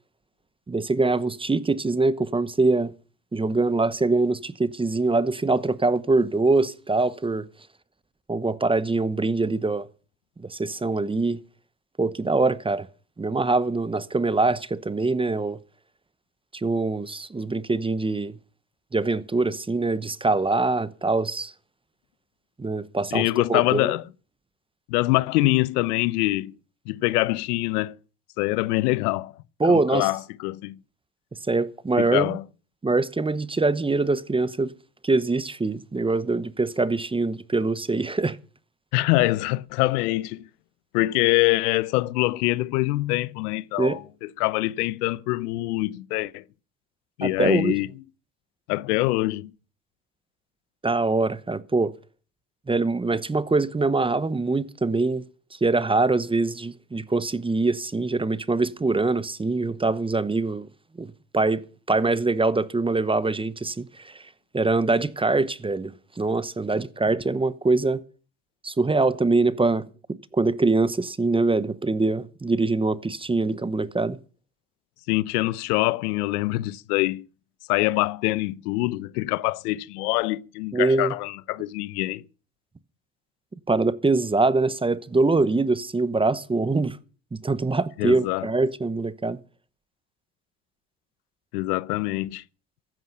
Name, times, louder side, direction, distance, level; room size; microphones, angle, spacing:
voice 1, 0.7-2.9 3.3-7.4 8.3-9.9 10.5-11.4 12.0-12.9 13.2-15.6 16.5-18.3 18.9-21.5 22.6-23.9 29.6-30.1 31.5-32.4 32.8-34.7 35.0-38.4 43.8-44.0 47.2-47.7 50.8-51.9 52.7-55.2 55.6-60.7 61.0-61.1 61.3-61.6 61.9-64.2 64.5-68.0 68.6-74.2 80.7-81.1 83.7-87.0 87.3-89.4, right 3 dB, 10° right, 0.9 m, -23 dB
voice 2, 23.1-24.0 24.9-26.5 26.9-28.0 28.4-29.3 29.6-30.8 32.0-32.4 38.9-40.5 40.9-46.4 47.2-47.9 48.7-49.5 75.1-77.3 77.7-82.2 88.0-88.5 91.5-92.4, left 19 dB, 90° left, 0.7 m, -24 dB
15.0 x 11.0 x 6.0 m
supercardioid pair, 100°, 45 cm